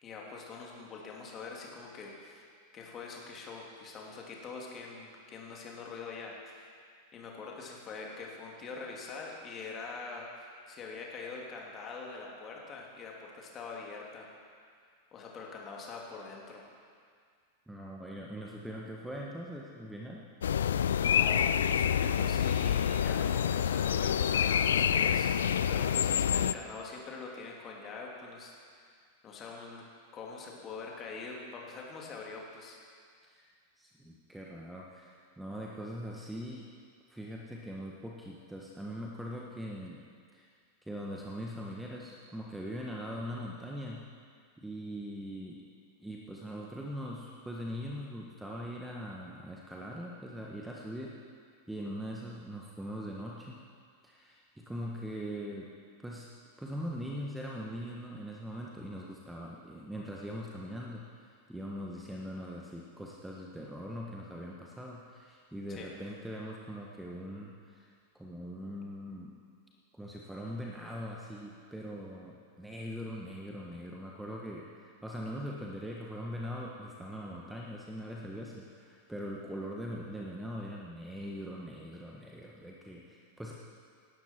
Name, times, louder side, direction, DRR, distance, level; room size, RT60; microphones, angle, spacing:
voice 1, 0.0-6.7 7.1-14.3 15.1-16.6 21.0-25.4 25.7-28.5 29.2-29.8 30.1-32.8 65.7-65.9, left 4 dB, 30° left, -1 dB, 2.8 m, -44 dB
voice 2, 17.7-20.2 33.3-33.4 33.8-36.7 37.1-40.0 40.3-40.5 40.8-44.1 44.6-45.6 46.0-51.1 51.7-53.6 54.0-55.7 56.0-56.3 56.6-67.9 68.1-69.3 69.9-83.5, equal, 5° right, -2 dB, 1.4 m, -41 dB
sound 1, 20.4-26.5, left 8 dB, 65° left, 0.4 m, -27 dB
18.0 x 12.0 x 4.6 m, 2.1 s
figure-of-eight pair, 90°, 0 cm